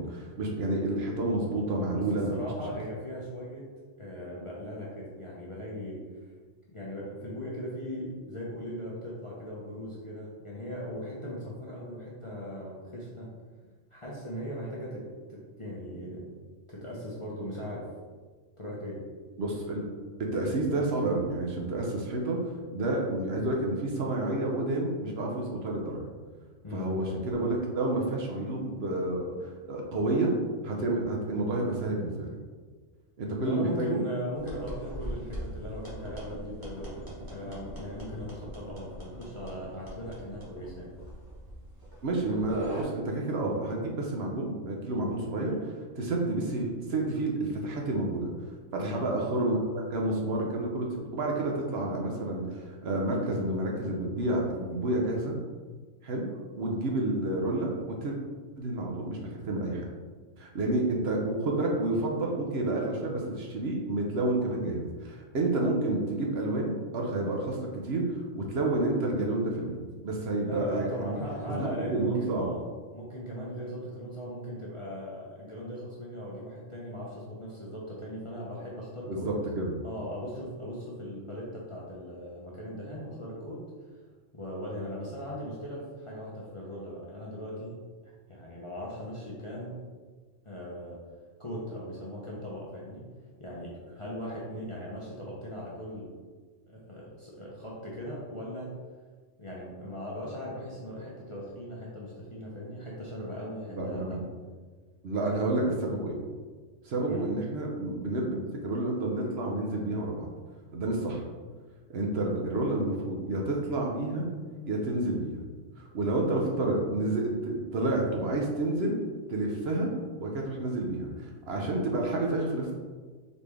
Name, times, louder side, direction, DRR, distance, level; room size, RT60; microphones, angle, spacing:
voice 1, 0.0-2.3 19.4-19.9 20.2-26.0 26.7-30.3 30.6-32.3 33.2-34.0 42.0-48.3 48.7-55.3 56.0-56.3 56.6-58.2 58.6-59.2 59.4-59.9 60.4-67.6 67.8-69.8 70.0-71.2 71.5-72.5 79.1-79.7 103.7-104.2 105.0-106.2 106.8-110.3 110.7-111.2 111.9-114.3 114.7-115.3 115.8-119.0 119.3-119.9 120.2-122.7, right 2 dB, 60° right, -1 dB, 0.8 m, -29 dB
voice 2, 1.9-3.7 4.0-6.0 6.7-13.3 13.9-16.3 16.7-17.9 18.6-19.0 26.6-27.0 33.4-40.9 48.8-49.1 70.4-72.7 72.9-79.3 79.8-83.6 83.9-84.0 84.3-87.8 88.0-89.8 90.4-91.0 91.4-93.0 93.4-96.1 96.7-98.7 99.4-104.2 107.1-107.3, equal, 35° left, -6 dB, 0.6 m, -39 dB
sound 1, 34.3-42.8, equal, 15° right, 1.2 m, -42 dB
4.1 x 3.2 x 3.4 m, 1.5 s
omnidirectional pair, 1.3 m